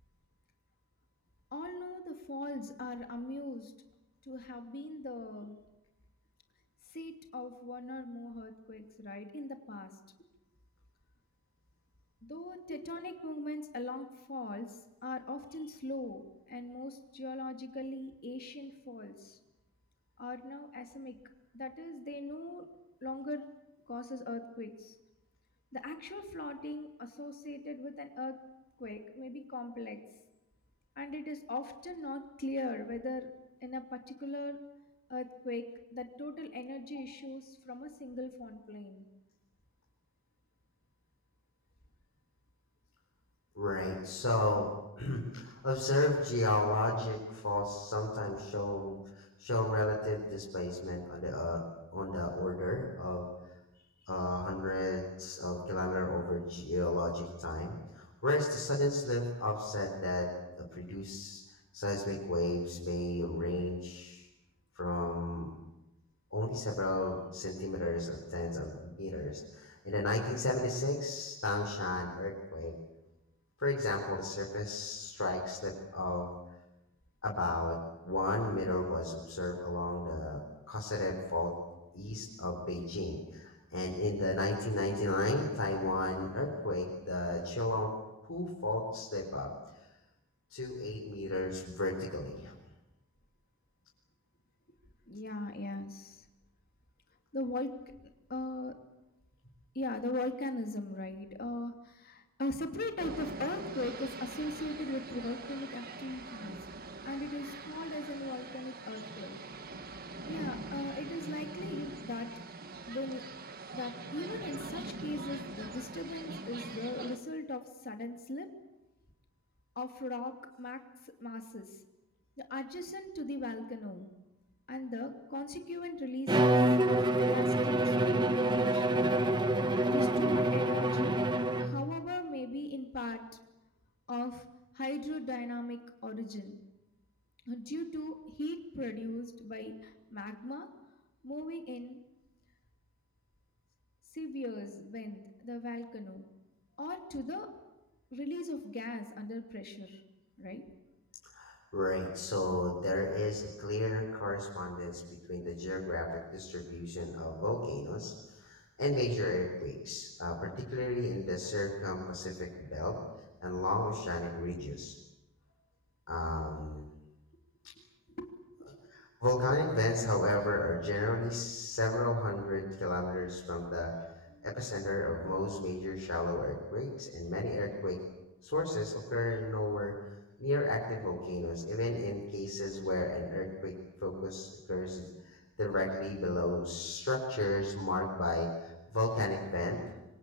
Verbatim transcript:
Although the falls are amused to have been the seat of one or more earthquakes, right, in the past. Though tectonic movements along faults are often slow and most geologically ancient faults are now asemic, that is, they no longer causes earthquakes. The actual flooding associated with an earthquake may be complex, and it is often not clear whether in a particular earthquake the total energy issues from a single fault plane. Right. So, observed geologic faults sometimes show show relative displacement on the uh, on the order of uh, hundreds of kilometers over geologic time, whereas the sudden slip offset that uh, produce seismic waves may range from only several centimeters or tens of meters. In the nineteen seventy-six Tangshan earthquake, for example, the surface strike slip of about one meter was observed along the Koseret Fault east of Beijing. And in the nineteen ninety-nine Taiwan earthquake, the Chilongpu Fault slip up to eight meters vertically. Yeah, yes. The volc- uh, yeah, the volcanism, right? Uh, a separate type of earthquake is associated with volcanic activities, and it is called as a volcanic earthquake. Yeah, uh, it is likely that when that even in such cases, the disturbance is the result of sudden slip of rock max masses the adjacent to the volcano and the consequent release of gas clouds from the eruption. The stored energy, however, may be in part of hydrodynamic origin due to heat produced by magma moving in spheres when the volcano or to the release of gas under pressure, right? Right, so there is a clear correspondence between the geographic distribution of volcanoes and major earthquakes, uh, particularly in the circum-Pacific belt and long oceanic ridges. Um, Volcanic vents, however, are generally several hundred kilometers from the epicenter of most major shallow earthquakes, and many earthquake sources occur nowhere near active volcanoes, even in cases where an earthquake focus occurs directly below structures marked by volcanic vent.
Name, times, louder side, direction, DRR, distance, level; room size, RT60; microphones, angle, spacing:
voice 1, 1.5-3.7 4.3-5.6 6.9-9.9 12.2-14.7 15.0-16.2 16.5-19.4 20.2-21.2 21.5-22.7 23.0-23.5 23.9-24.9 25.7-28.4 28.8-30.0 31.0-33.3 33.6-34.6 35.1-35.6 35.9-39.0 95.1-96.3 97.3-97.7 98.3-98.7 99.7-106.6 107.0-109.4 110.3-112.3 112.9-113.2 113.7-118.5 119.8-120.8 121.2-121.7 122.4-124.1 124.7-126.6 126.9-129.0 129.9-131.2 131.6-133.2 134.1-134.4 134.7-136.6 137.5-140.7 141.2-142.0 144.1-146.3 146.8-147.5 148.1-150.0 150.4-150.6 167.8-167.9 168.2-168.3 168.7-168.8 174.3-174.4, left 2 dB, 45° left, 6 dB, 2.8 m, -40 dB
voice 2, 43.5-44.7 45.0-51.6 51.9-53.3 54.1-60.3 60.6-61.4 61.7-64.2 64.8-65.5 66.3-72.7 73.6-76.3 77.2-77.8 78.0-80.4 80.7-81.5 81.9-87.9 88.3-89.5 90.5-92.5 151.3-155.0 155.3-163.0 163.4-164.9 166.1-166.8 168.9-173.9 174.4-178.0 178.4-179.9 180.4-183.7 184.0-189.8, left 2 dB, 70° left, -2 dB, 4.8 m, -33 dB
sound 1, 103.0-117.2, right 3 dB, 45° right, 1.7 m, -44 dB
Bowed string instrument, 126.3-131.9, right 1 dB, 20° right, 1.2 m, -27 dB
26.5 x 25.5 x 8.6 m, 0.94 s
head